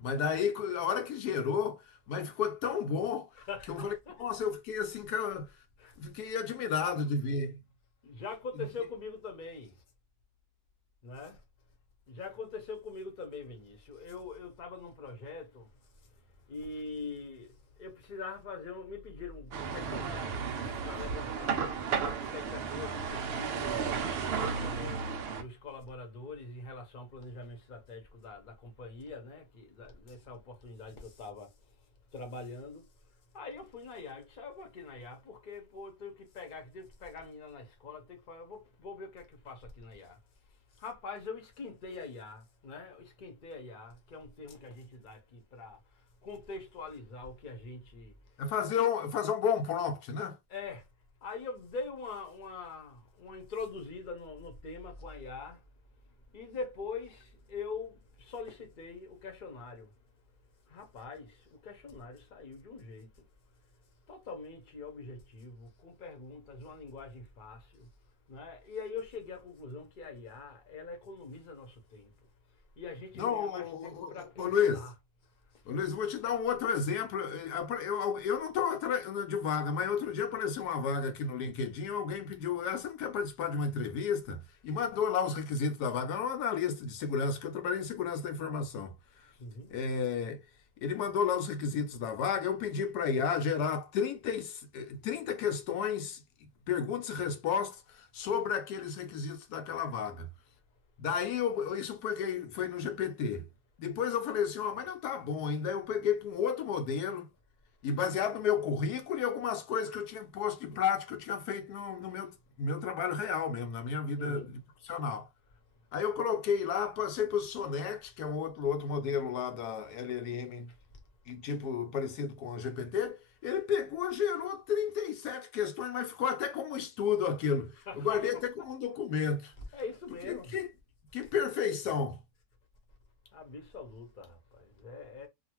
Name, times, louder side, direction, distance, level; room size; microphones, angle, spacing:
voice 1, 0.0-1.8 2.1-3.3 3.7-5.5 6.0-7.6 8.6-8.7 48.4-50.4 73.2-74.8 75.7-88.9 89.2-89.3 89.7-90.4 90.8-100.3 101.0-103.5 103.8-107.3 107.8-114.6 114.9-115.3 115.9-120.7 121.3-129.5 130.2-130.7 131.1-132.2, left 7 dB, 80° left, 1.1 m, -32 dB
voice 2, 3.3-4.3 5.8-6.0 6.3-6.5 8.0-9.8 11.0-11.4 12.1-31.7 32.1-40.2 40.7-48.4 50.5-50.9 51.2-55.6 56.0-59.9 60.7-63.3 64.1-67.9 68.3-72.3 72.8-75.0 75.5-75.7 89.4-89.7 110.1-110.2 114.1-114.6 120.7-120.8 127.7-128.7 129.6-130.6 131.2-131.3 133.3-135.3, left 4 dB, 40° left, 0.8 m, -44 dB
sound 1, 19.5-25.4, right 6 dB, 75° right, 0.5 m, -34 dB
2.6 x 2.4 x 2.9 m
omnidirectional pair, 1.7 m